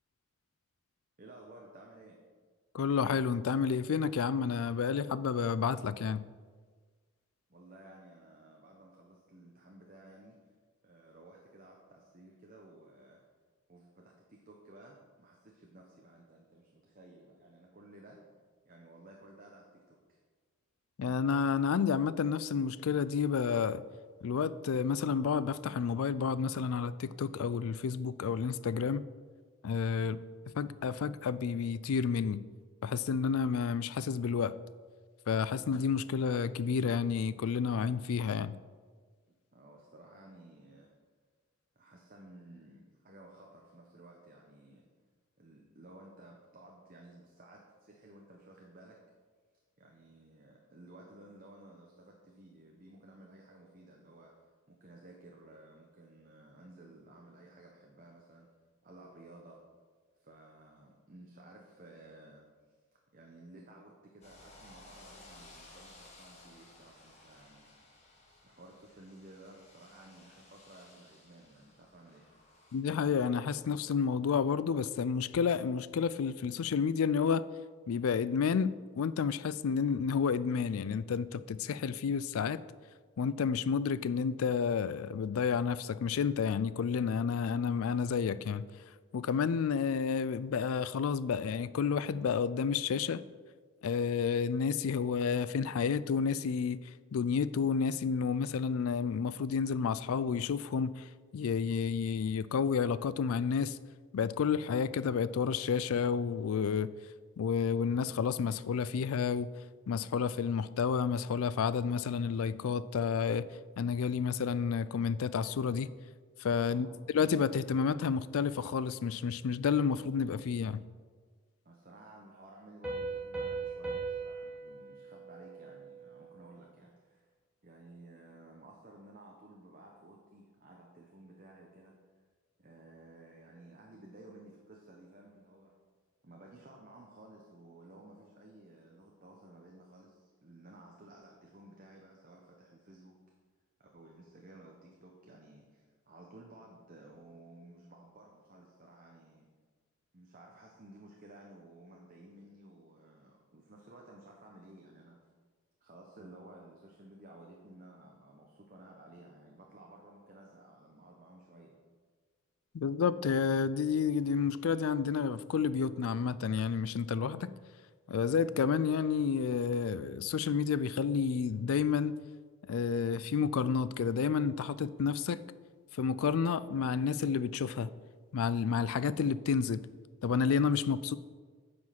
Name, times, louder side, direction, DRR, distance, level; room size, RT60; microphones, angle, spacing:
voice 1, 1.2-2.2 7.5-10.5 10.8-13.2 13.7-18.2 18.6-20.2 30.0-30.2 39.5-40.9 41.7-44.8 45.4-49.0 49.8-54.3 54.7-58.5 58.8-59.6 60.2-62.4 63.1-67.7 68.3-72.3 116.7-117.1 121.6-127.3 127.6-132.0 132.6-135.7 136.2-143.2 143.8-149.5 150.1-155.2 155.8-161.8, right 1 dB, 40° right, 0 dB, 0.9 m, -55 dB
voice 2, 2.7-6.2 21.0-23.8 24.2-29.0 29.6-30.2 30.6-32.4 32.8-34.6 35.3-38.6 72.7-77.4 77.9-78.7 79.0-82.6 83.2-88.7 89.1-93.2 93.8-96.8 97.1-103.8 104.1-106.9 107.4-109.5 109.9-113.5 113.8-115.9 116.4-116.9 117.1-120.8 162.7-167.5 168.1-172.2 172.7-175.4 176.0-177.9 178.3-179.8 180.2-181.2, left 6 dB, 75° left, 17 dB, 0.4 m, -30 dB
sound 1, 64.2-72.8, left 2 dB, 30° left, 1.5 m, -57 dB
Piano, 122.8-126.3, right 4 dB, 5° right, 1.5 m, -39 dB
9.3 x 5.2 x 5.9 m, 1.5 s
head